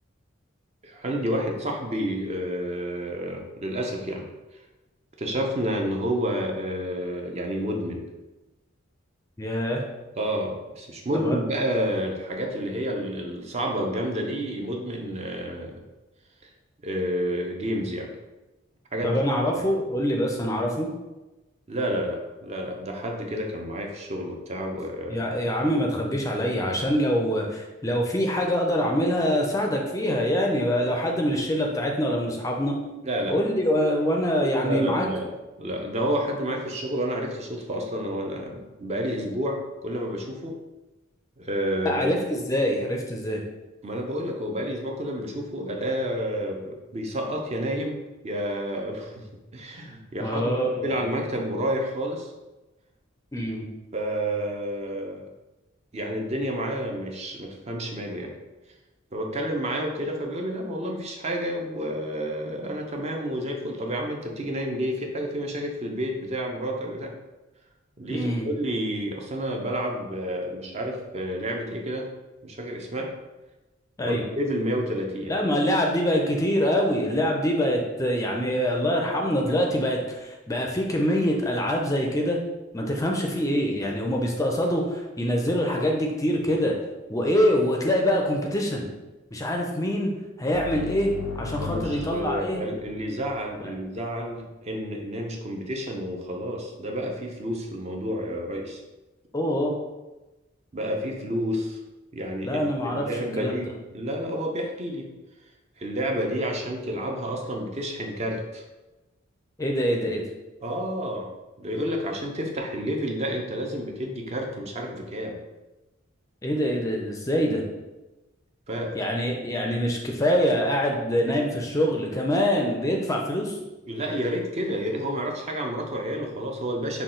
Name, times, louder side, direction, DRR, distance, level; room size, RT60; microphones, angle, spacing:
voice 1, 0.8-4.2 4.5-4.6 5.2-8.0 10.2-15.8 16.4-16.5 16.8-18.1 18.9-19.2 19.6-19.7 21.7-25.3 33.0-33.4 34.6-35.3 35.6-40.6 41.4-42.2 43.8-49.2 49.5-52.3 53.9-55.2 55.9-58.3 59.1-67.1 68.0-72.1 72.4-73.1 74.0-75.3 91.6-98.8 100.7-101.8 102.1-105.1 105.8-108.6 110.6-111.3 111.6-115.4 118.7-119.0 123.9-127.0, equal, 35° right, 1 dB, 0.6 m, -30 dB
voice 2, 9.4-9.8 11.1-11.4 19.0-20.9 25.1-32.8 33.3-35.1 41.8-43.4 50.2-51.0 53.3-53.7 68.1-68.5 74.0-74.2 75.3-82.4 82.7-86.8 87.1-88.9 89.3-90.1 90.4-91.1 91.4-92.6 93.6-93.7 99.3-99.7 102.4-103.1 103.4-103.7 109.6-110.2 116.4-117.6 118.9-123.6, equal, 15° left, 1 dB, 0.5 m, -25 dB
sound 1, 90.5-94.1, left 4 dB, 80° left, 0.4 m, -38 dB
5.8 x 2.3 x 3.8 m, 1.1 s
head